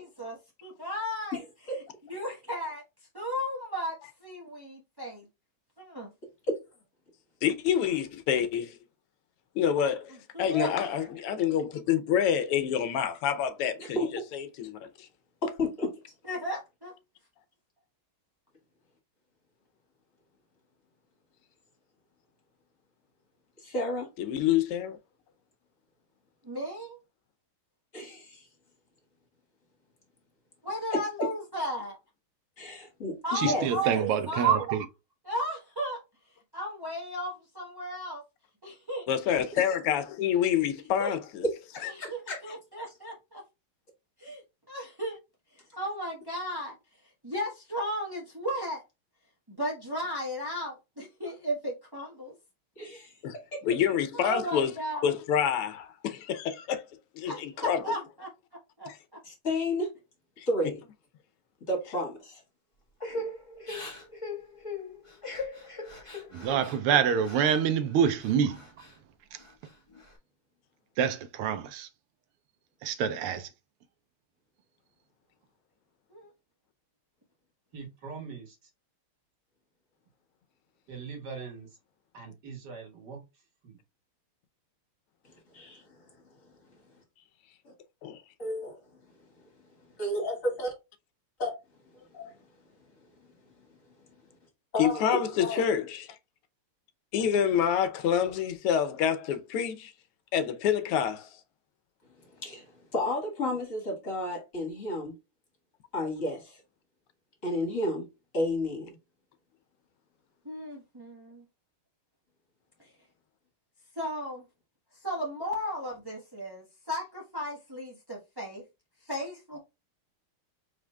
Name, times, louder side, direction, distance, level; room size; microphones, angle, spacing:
voice 1, 0.0-1.4 2.1-2.8 3.1-5.3 5.8-6.1 10.3-10.9 16.3-16.9 26.4-27.0 30.6-32.0 33.2-34.7 35.2-36.0 36.5-38.2 38.6-39.1 41.0-41.1 42.1-43.4 44.2-44.4 44.7-45.2 45.7-46.8 47.2-48.8 49.5-52.3 53.7-55.1 57.2-58.3 58.8-58.9 76.1-76.3 110.4-111.4 112.8-112.9 114.0-114.4 115.0-118.6 119.0-119.6, equal, 25° right, 0.5 m, -35 dB
voice 2, 7.4-8.8 9.5-14.0 14.3-15.1 24.2-25.0 39.1-41.4 41.8-41.9 53.2-53.4 53.6-54.7 55.0-56.8 57.1-57.8 58.9-59.0 60.4-60.5 88.0-88.1 94.8-96.1 97.1-99.9 100.3-101.3, left 9 dB, 85° left, 1.6 m, -27 dB
voice 3, 13.8-14.1 15.4-15.9 23.6-24.1 27.9-28.5 30.9-31.0 32.6-33.7 39.5-39.6 41.7-42.4 52.8-53.1 53.5-53.6 59.2-59.9 60.5-60.7 61.7-62.4 85.5-85.8 87.6-87.7 88.4-88.7 90.0-90.7 91.4-91.5 91.9-92.4 94.7-95.7 102.3-105.2 105.9-106.6 107.4-108.1 108.3-109.0, left 1 dB, 40° left, 1.8 m, -32 dB
voice 4, 33.4-34.8 66.3-68.6 71.0-71.9 72.8-73.5, right 8 dB, 90° right, 1.6 m, -26 dB
Crying sobbing / Breathing, 63.0-67.6 68.0-69.0 69.4-70.1, left 2 dB, 20° left, 0.9 m, -40 dB
voice 5, 77.7-78.7 80.9-81.7 82.1-83.2 83.6-83.8, right 5 dB, 55° right, 1.9 m, -42 dB
5.0 x 4.2 x 2.2 m
omnidirectional pair, 2.4 m